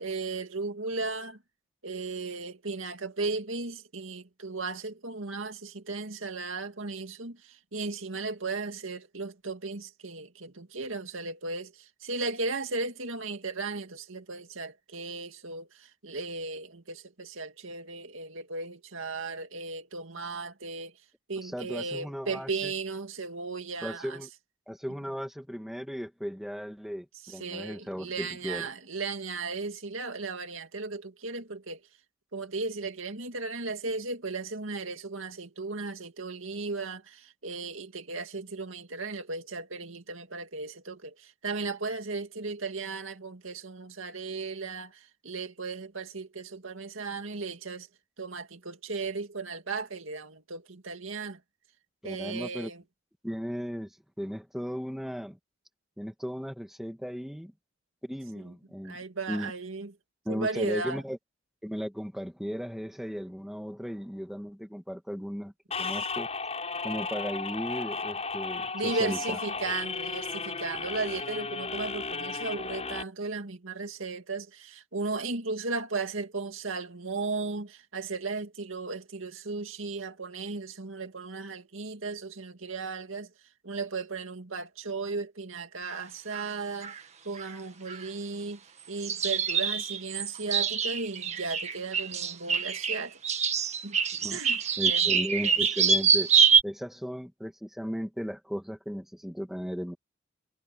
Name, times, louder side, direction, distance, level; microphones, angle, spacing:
voice 1, 0.0-1.4 1.8-20.9 21.3-24.2 27.2-31.8 32.3-47.9 48.2-51.4 52.0-52.8 58.4-58.5 58.8-59.9 60.3-61.0 68.7-83.3 83.6-93.2 93.8-94.0 94.3-95.5, right 3 dB, 90° right, 2.2 m, -36 dB
voice 2, 21.4-22.7 23.8-24.3 24.7-28.7 52.0-52.7 53.2-55.4 56.0-57.5 58.0-59.0 59.3-59.5 60.3-61.2 61.6-65.5 65.8-66.3 66.8-69.4 94.2-94.4 94.8-96.3 96.6-100.0, equal, ahead, 2.4 m, -36 dB
sound 1, 65.7-73.0, left 4 dB, 30° left, 7.5 m, -34 dB
sound 2, 85.9-86.0 86.3-86.4 86.8-87.0 87.4-87.5 87.9-88.0 89.0-96.6, right 6 dB, 35° right, 1.9 m, -25 dB
head